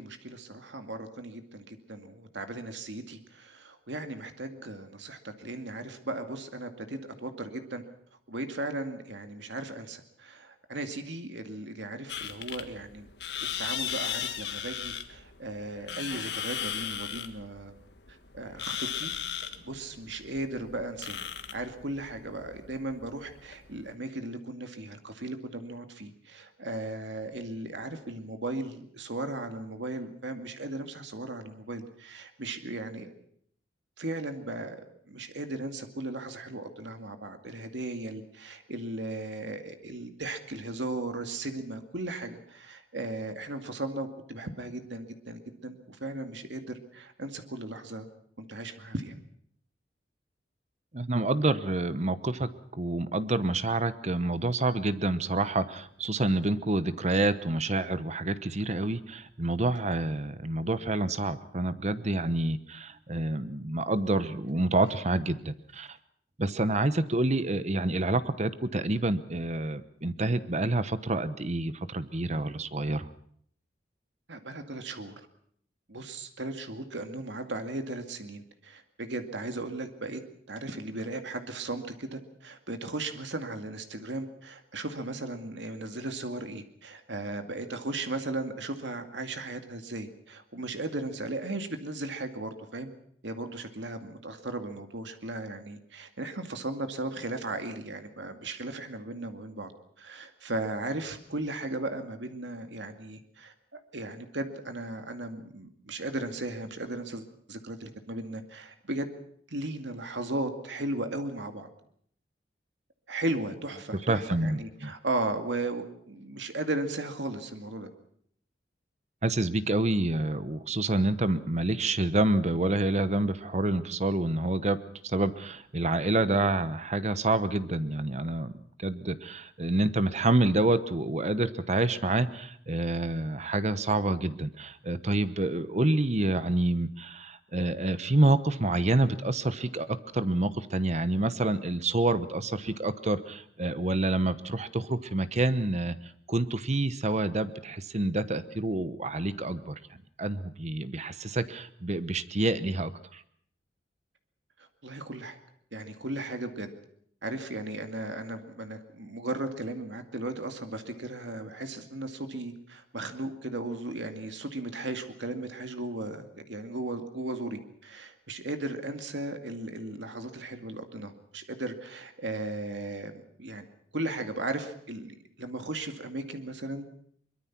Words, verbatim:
مشكلة الصراحة مأرّقاني جدًا، جدًا وتاعبة لي نفسيتي، ويعني محتاج نصيحتك لإني عارف بقى بُص أنا ابتديت أتوتر جدًا، وبقيت فعلًا يعني مش عارف أنسى. أنا يا سيدي ال اللي عارف اللي هو يعني التعامل بقى عارف لمّا باجي آآ أي ذكريات ما بيني وما بين آآ خطيبتي، بُص مش قادر بقى أنساها، عارف كل حاجة بقى، دايمًا باروح الأماكن اللي كنا فيها، الكافيه اللي كنا بنقعد فيه، آآ ال عارف الموبايل صورها على الموبايل فاهم، مش قادر أمسح صورها على الموبايل، مش يعني فعلًا ب مش قادر أنسى كل لحظة حلوة قضيناها مع بعض، الهدايا ال ال الضحك، الهزار، السينما، كل حاجة. آآ إحنا انفصلنا وكنت باحبها جدًا، جدًا، جدًا، وفعلًا مش قادر أنسى كل لحظة كنت عايش معاها فيها. أنا مقدّر موقفك ومقدّر مشاعرك، الموضوع صعب جدًا بصراحة، خصوصًا إن بينكم ذكريات ومشاعر وحاجات كتيرة أوي، الموضوع الموضوع فعلًا صعب، فأنا بجد يعني آآ مقدّر ومتعاطف معاك جدًا. بس أنا عايزك تقول لي آآ يعني العلاقة بتاعتكم تقريبًا آآ انتهت بقى لها فترة قد إيه، فترة كبيرة والّا صغيرة؟ لأ بقى لها تلات شهور، بُص تلات شهور كأنهم عدّوا عليَّ تلات سنين، بجد عايز أقول لك بقيت عارف اللي بيراقب حد في صمت كده، بقيت أخش مثلًا على الإنستجرام أشوفها مثلًا آآ منزّلة صور إيه، آآ بقيت أخش مثلًا أشوفها عايشة حياتها إزاي، ومش قادر أنسى ألاقيها هي مش بتنزّل حاجة برضه فاهم، هي برضه شكلها متأثّرة بالموضوع وشكلها يعني لإن إحنا انفصلنا بسبب خلاف عائلي يعني ما مش خلاف إحنا ما بيننا وما بين بعض، فعارف كل حاجة بقى ما بيننا يعني يعني بجد أنا أنا م مش قادر أنساها، مش قادر أنسى الذكريات اللي كانت ما بيننا، بجد لينا لحظات حلوة أوي مع بعض، حلوة تحفة، تحفة متفهم. يعني آه، و ومش قادر أنساها خالص الموضوع ده. حاسس بيك أوي، وخصوصًا إن أنت م ما لكش ذنب ولا هي ليها ذنب في حوار الانفصال، وإن هو جه بسبب العائلة، ده حاجة صعبة جدًا. يعني أنا بجد إن أنت متحمّل دوّة و وقادر تتعايش معاه، آآ حاجة صعبة جدًا. آآ طيب قُل لي يعني آآ، آآ، في مواقف معيّنة بتأثّر فيك أكتر من مواقف تانية، يعني مثلًا الصور بتأثّر فيك أكتر، آآ، والّا لمّا بتروح تخرج في مكان كنتم فيه سوا ده بتحس إن ده تأثيره عليك أكبر، يعني أنهُ بي بيحسّسك ب باشتياق ليها أكتر؟ والله كل حاجة، يعني كل حاجة بجد. عارف يعني أنا أنا أنا مجرّد كلامي معاك دلوقتي أصلًا بافتكرها باحس إن أنا صوتي مخنوق كده وز يعني صوتي متحاش وكلامي متحاش جوّه يعني جوّه جوّه زوري. مش قادر أنسى ال اللحظات الحلوة اللي قضيناها، مش قادر آآ يعني كل حاجة بابقى عارف ال لمّا أخُش في أماكن مثلًا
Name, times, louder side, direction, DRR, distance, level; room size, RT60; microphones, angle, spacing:
voice 1, 0.0-7.8 8.3-13.1 13.6-17.8 18.3-19.1 19.6-21.3 21.5-33.1 34.0-48.1 48.4-49.1 74.3-75.2 75.9-80.2 80.5-92.9 93.2-99.7 100.0-109.1 109.5-111.7 113.1-117.9 154.6-155.4 155.7-156.7 157.2-173.7 173.9-176.9, right 2 dB, 80° right, 7 dB, 2.3 m, -36 dB
sound 1, 12.1-23.9, left 9 dB, 65° left, 1.7 m, -36 dB
voice 2, 50.9-66.0 66.4-73.1 114.1-114.9 119.2-124.8 125.0-128.5 128.8-146.0 146.3-149.8 150.2-153.2, right 2 dB, 40° right, 14 dB, 1.1 m, -28 dB
23.5 x 22.0 x 6.0 m, 0.63 s
head